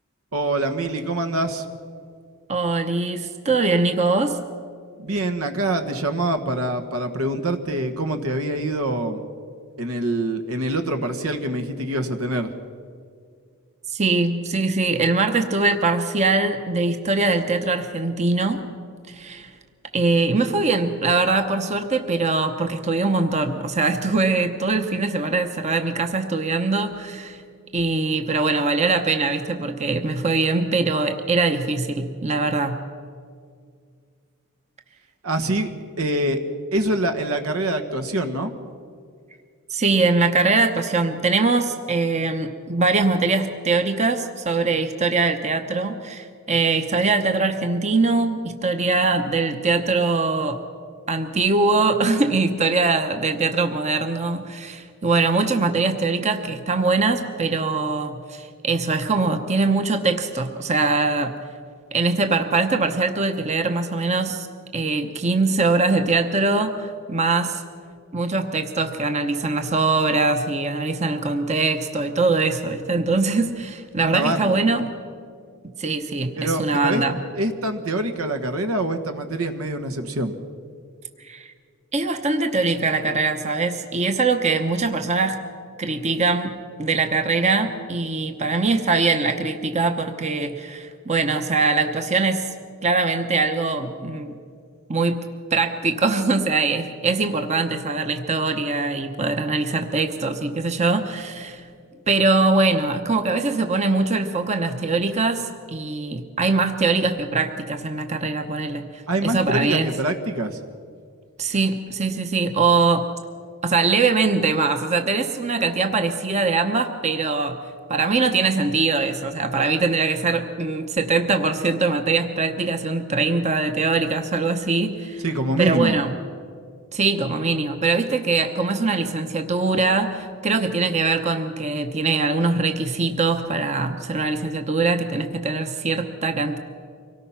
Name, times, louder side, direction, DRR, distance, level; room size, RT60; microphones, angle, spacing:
voice 1, 0.3-1.6 5.0-9.2 9.8-12.5 35.2-35.7 36.0-36.4 36.7-38.5 74.0-74.6 76.4-77.0 77.3-80.4 109.1-110.6 125.2-126.0, right 1 dB, 80° right, 7 dB, 1.5 m, -25 dB
voice 2, 2.5-4.4 13.9-18.6 19.1-19.5 19.9-27.4 27.7-32.8 39.7-50.6 51.1-61.3 61.9-64.5 64.7-67.6 68.1-74.9 75.6-77.2 81.2-81.5 81.9-85.4 85.8-92.5 92.8-94.4 94.9-95.2 95.5-101.6 102.1-109.9 111.4-113.1 113.6-117.6 117.9-125.2 125.6-126.1 126.9-136.6, right 3 dB, 30° right, 7 dB, 0.9 m, -22 dB
24.5 x 18.0 x 5.8 m, 2.1 s
head